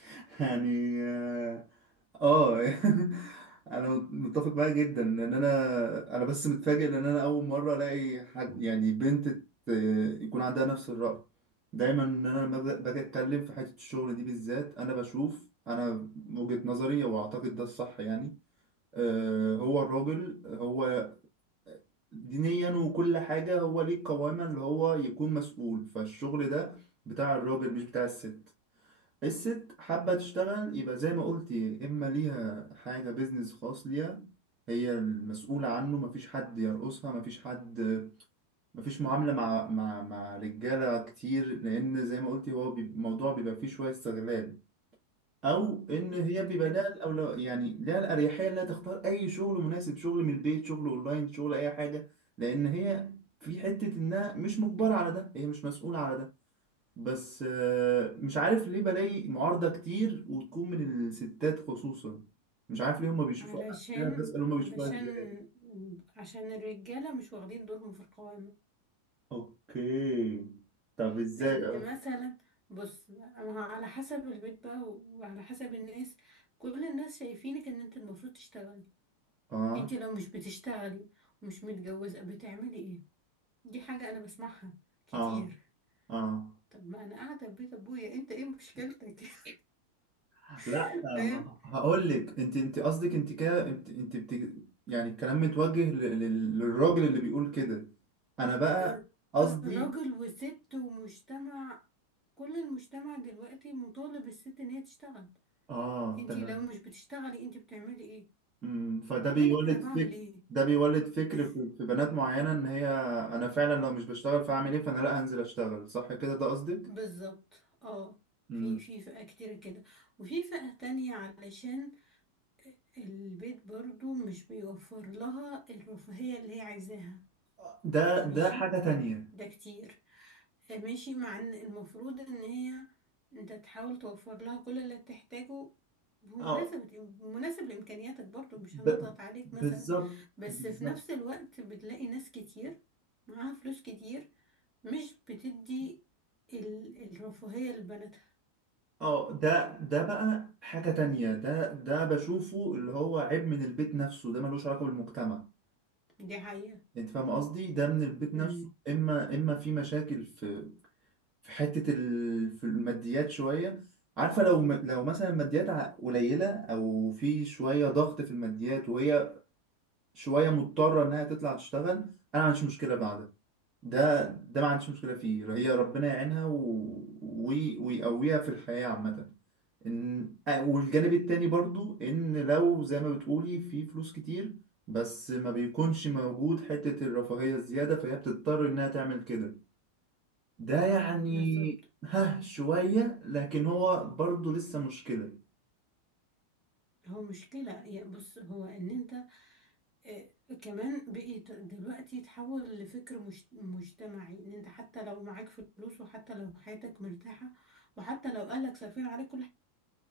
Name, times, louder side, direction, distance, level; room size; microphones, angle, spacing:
voice 1, 0.0-1.7 2.2-11.2 11.7-18.3 18.9-21.2 21.7-21.8 22.1-28.4 29.2-34.3 34.7-38.1 38.7-44.6 45.4-52.1 52.4-56.3 57.0-62.2 62.7-63.6 63.9-65.3 69.3-70.6 71.0-71.8 79.5-79.9 85.1-85.5 86.1-86.5 89.4-89.5 90.4-91.4 91.7-97.9 98.4-99.0 99.3-99.9 105.7-106.5 108.6-110.1 110.5-116.9 118.5-118.8 127.6-129.3 136.4-136.7 138.7-139.1 139.6-140.2 140.5-141.0 149.0-155.5 157.0-158.5 158.9-160.8 161.4-163.9 164.2-169.4 170.1-173.3 173.8-179.3 179.8-184.6 184.9-189.6 190.6-191.7 192.0-195.4, right 4 dB, 25° right, 0.8 m, -31 dB
voice 2, 63.4-68.6 71.3-72.4 72.7-78.9 79.7-83.0 83.6-84.8 85.1-85.5 86.7-89.5 90.6-91.5 98.8-99.0 99.4-101.8 102.4-105.3 106.2-108.3 109.3-110.4 111.3-111.4 116.9-118.2 118.5-122.2 122.6-127.2 128.2-128.6 129.3-132.9 133.3-135.7 136.2-142.8 143.3-144.3 144.8-146.0 146.5-148.2 156.2-156.8 158.3-158.7 191.3-191.7 197.0-199.7 200.0-209.5, right 2 dB, 5° right, 1.4 m, -41 dB
3.3 x 2.1 x 2.3 m
figure-of-eight pair, 90°, 0 cm